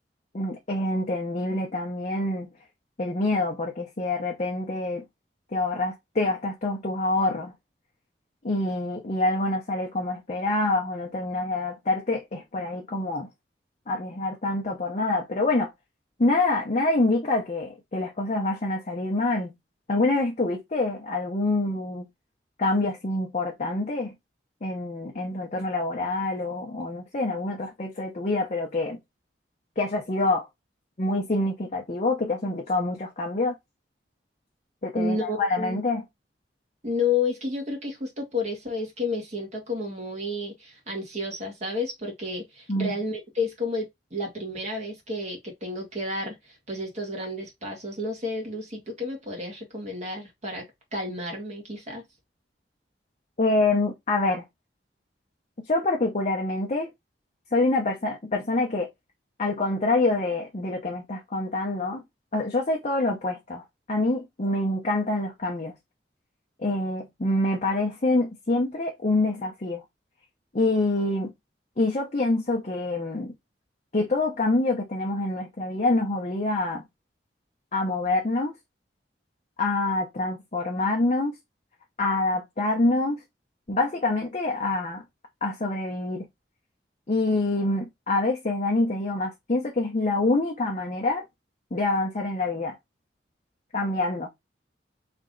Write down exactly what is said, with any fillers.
mm, es entendible también el miedo, porque si de repente te ahorras, te gastas todos tus ahorros y, y algo no sale como esperabas o no terminas de adaptarte, es por ahí como arriesgar tanto por nada. Pero bueno, nada, nada indica que, que las cosas vayan a salir mal. ¿Alguna vez tuviste algún cambio así importante en, en tu entorno laboral o, o no sé, en algún otro aspecto de tu vida, pero que, que haya sido muy significativo, que te haya implicado muchos cambios? ¿Se te viene algo a la No, mente? no, es que yo creo que justo por eso es que me siento como muy ansiosa, ¿sabes? Porque Mm, realmente es como el- la primera vez que, que tengo que dar pues estos grandes pasos. No sé, Lucy, ¿tú qué me podrías recomendar para calmarme quizás? em, a ver, yo particularmente soy una perso- persona que, al contrario de, de lo que me estás contando, o- yo soy todo lo opuesto. A mí me encantan los cambios. Eh, me parecen siempre un desafío. Y, y yo pienso que, mm, que todo cambio que tenemos en nuestra vida nos obliga a, a movernos, a transformarnos, a adaptarnos, básicamente a, a sobrevivir. Y mm, a veces, Dani, te digo más, pienso que es la única manera de avanzar en la vida, cambiando.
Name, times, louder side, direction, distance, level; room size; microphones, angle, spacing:
voice 1, 0.3-2.5 3.0-5.0 5.5-7.5 8.4-13.3 13.9-15.7 16.2-19.5 19.9-22.1 22.6-24.1 24.6-29.0 29.8-30.5 31.0-33.6 34.8-36.0 42.7-42.9 53.4-54.4 55.6-56.9 57.5-58.9 59.4-62.0 62.3-65.7 66.6-69.8 70.5-71.3 71.8-73.3 73.9-76.8 77.7-78.5 79.6-81.3 82.0-83.2 83.7-85.0 85.4-86.3 87.1-91.2 91.7-92.8 93.7-94.3, left 2 dB, 40° left, 0.8 m, -26 dB
voice 2, 35.0-35.8 36.8-52.0, left 3 dB, 40° right, 1.7 m, -31 dB
3.4 x 3.1 x 3.8 m
head